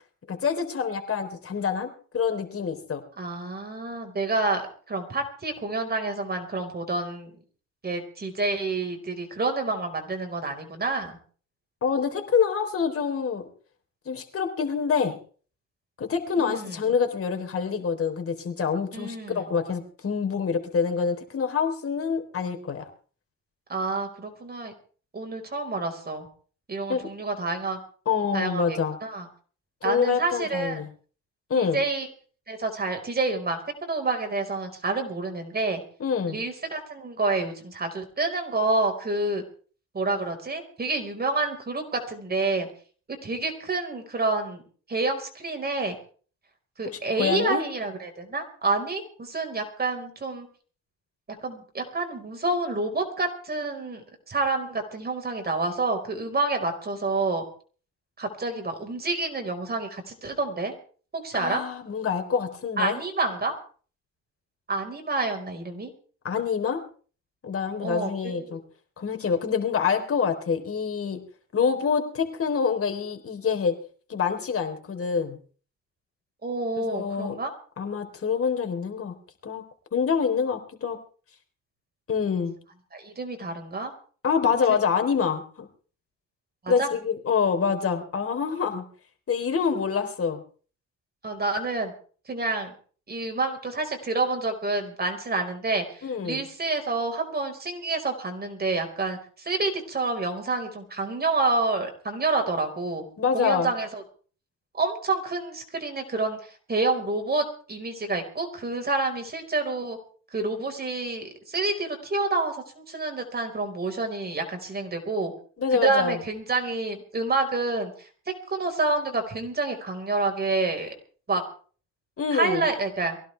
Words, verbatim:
약간 재즈처럼 약간 잔잔한 그런 느낌이 있어. 아, 내가 그런 파티 공연장에서만 그런 보던 게 디제이들이 그런 음악만 만드는 건 아니구나. 어, 근데 테크노 하우스도 좀, 좀 시끄럽긴 한데, 그 테크노 안에서도 음, 장르가 좀 여러 개 갈리거든. 근데 진짜 엄청 시끄럽고 막 음. 계속 붐붐 이렇게 되는 거는 테크노 하우스는 아닐 거야. 아, 그렇구나. 오늘 처음 알았어. 이런 그리고- 종류가 다양하, 어, 다양하게 맞아. 있구나. 나는 종류가 약간 사실은 다양해. 응, 디제이에서 잘, 디제이 음악, 테크노 음악에 대해서는 잘은 모르는데, 응, 릴스 같은 거에 요즘 자주 뜨는 거, 그, 뭐라 그러지? 되게 유명한 그룹 같은데, 그 되게 큰 그런 대형 스크린에 그 혹시 고양이? 에이아이라 그래야 되나? 아니, 무슨 약간 좀, 약간, 약간 무서운 로봇 같은 사람 같은 형상이 나와서 그 음악에 맞춰서 갑자기 막 움직이는 영상이 같이 뜨던데? 혹시 알아? 아, 뭔가 알 것 같은데. 아니마인가? 아니마였나, 이름이? 아니마? 나 한번 어, 그, 나중에 좀 검색해봐. 근데 뭔가 알 것 같아. 이 로봇 테크노, 뭔가 이, 이게, 이게 많지가 않거든. 어, 어, 그래서 그런가? 아마 들어본 적 있는 것 같기도 하고, 본 적 있는 것 같기도 하고. 음. 아, 이름이 다른가? 아, 맞아, 아무튼, 맞아. 아니마. 나 맞아? 지금, 어, 맞아. 아, 내 이름은 몰랐어. 어, 나는 그냥 이 음악도 사실 들어본 적은 많진 않은데, 음. 릴스에서 한번 신기해서 봤는데 약간 쓰리디처럼 영상이 좀 강렬, 강렬하더라고. 맞아. 공연장에서 엄청 큰 스크린에 그런 대형 로봇 이미지가 있고 그 사람이 실제로 그 로봇이 쓰리디로 튀어나와서 춤추는 듯한 그런 모션이 약간 진행되고 그 맞아, 다음에 맞아. 굉장히 음악은 테크노 사운드가 굉장히 강렬하게 막 하이라이트, 음. 그러니까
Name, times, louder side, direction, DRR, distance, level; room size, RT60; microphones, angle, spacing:
voice 1, 0.3-3.0 11.8-13.5 14.1-15.2 16.0-22.9 26.9-27.0 28.1-28.9 29.8-30.9 31.5-31.8 36.0-36.4 47.2-47.6 61.3-63.0 66.2-66.8 67.4-68.6 69.0-71.2 71.5-73.8 74.1-75.4 76.8-77.4 77.8-79.1 79.4-79.6 79.9-81.0 82.1-82.5 84.2-85.7 86.7-88.8 89.3-90.4 96.0-96.4 103.2-103.7 115.6-116.2 122.2-122.6, left 6 dB, 50° left, 5 dB, 3.9 m, -26 dB
voice 2, 3.2-4.6 4.9-7.3 7.8-11.2 16.4-16.8 18.9-19.5 23.7-24.7 25.1-26.3 26.7-27.8 28.3-29.3 29.8-30.8 31.5-32.1 32.5-35.8 36.3-39.4 39.9-42.7 43.1-44.6 44.9-46.0 46.8-50.5 51.4-57.4 58.2-60.7 61.1-61.6 62.8-63.5 64.7-65.9 67.8-68.6 76.4-77.5 82.9-83.9 84.4-84.6 86.6-86.9 91.2-91.9 92.3-92.7 93.1-103.0 103.3-104.0 104.7-110.0 110.3-115.3 115.7-118.1 118.5-120.9 121.3-121.4 122.3-123.2, right 3 dB, 30° right, 5 dB, 5.0 m, -28 dB
23.0 x 17.0 x 3.5 m, 0.42 s
cardioid pair, 90°, 30 cm